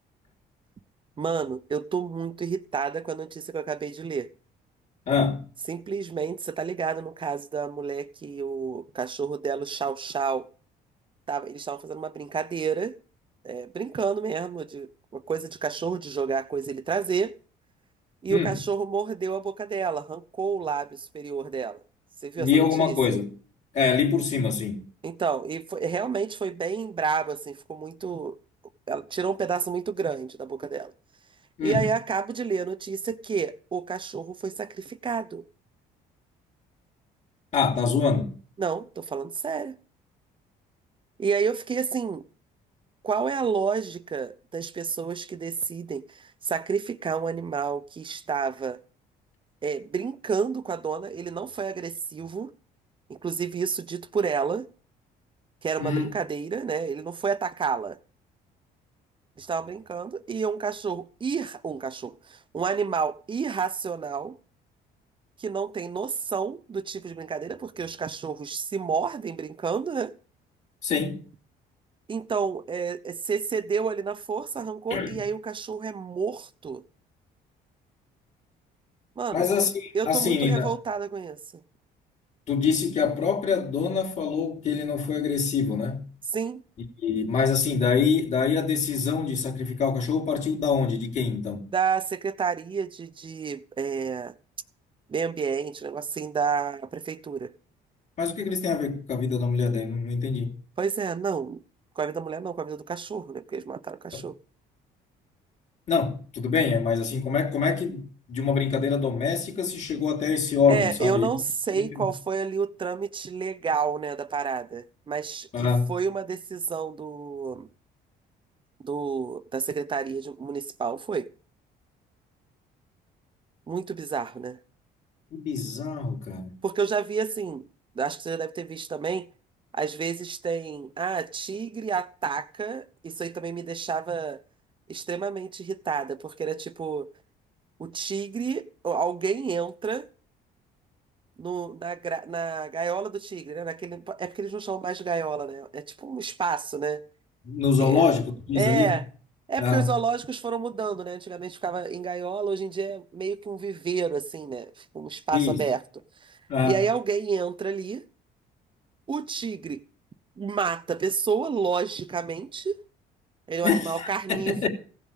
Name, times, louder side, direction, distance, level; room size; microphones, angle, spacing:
voice 1, 1.2-4.3 5.7-10.5 11.3-12.9 13.4-17.3 18.2-21.8 22.2-23.2 25.0-28.4 28.9-30.9 31.6-35.4 38.6-39.8 41.2-42.2 43.0-48.8 49.6-52.5 53.1-54.7 55.6-58.0 59.4-64.4 65.4-70.1 72.1-76.8 79.2-79.5 79.9-81.6 86.3-86.6 91.7-94.3 95.1-97.5 100.8-101.6 102.0-104.4 110.7-117.7 118.8-121.3 123.7-124.6 126.6-127.7 127.9-129.3 129.7-134.4 134.9-137.1 137.8-140.1 141.4-147.0 147.8-148.1 148.5-149.0 149.5-155.8 156.2-156.4 156.6-158.0 159.1-159.8 160.4-162.8 163.5-164.7, right 6 dB, 30° right, 0.9 m, -30 dB
voice 2, 5.1-5.4 18.3-18.5 22.4-23.3 23.7-24.8 31.6-31.9 37.5-38.3 55.8-56.2 70.8-71.2 74.9-75.1 79.3-80.7 82.5-86.1 87.0-91.7 98.2-100.5 104.1-104.2 105.9-111.3 111.7-112.1 115.5-115.9 125.3-126.6 147.4-149.0 149.6-149.9 155.3-155.6 156.5-156.8 163.6-164.7, left 5 dB, 45° left, 3.1 m, -25 dB
16.0 x 7.4 x 7.5 m
cardioid pair, 110°, 17 cm